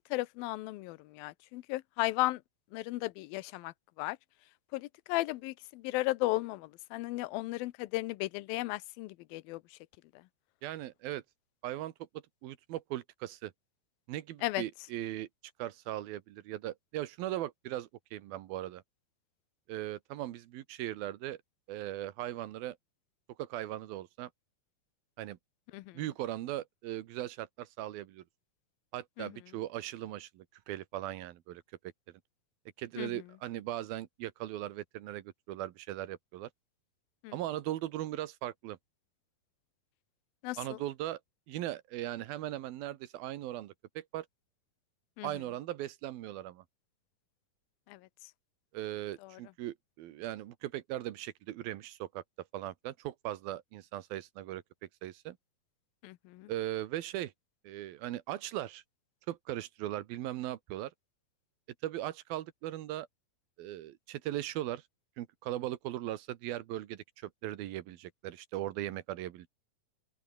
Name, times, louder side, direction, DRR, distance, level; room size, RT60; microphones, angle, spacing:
voice 1, 0.1-2.4 2.7-4.2 4.7-9.6 14.4-14.6 25.7-26.0 29.2-29.3 33.0-33.1 37.2-37.3 40.4-40.8 45.2-45.3 47.9-48.0 49.2-49.4 56.0-56.5, left 19 dB, 85° left, 2.6 m, -35 dB
voice 2, 10.6-11.2 11.6-11.9 12.4-13.5 14.1-15.3 15.6-18.8 19.7-21.4 21.7-22.8 23.4-24.3 25.2-25.4 25.9-28.2 28.9-31.6 32.8-36.5 37.3-38.8 40.6-41.2 41.5-44.3 45.2-46.6 48.7-52.2 52.5-54.6 55.0-55.4 56.5-57.3 57.6-58.8 59.3-60.9 61.8-63.1 63.6-64.8 65.2-69.5, right 14 dB, 90° right, 3.1 m, -39 dB
open air
omnidirectional pair, 4.1 m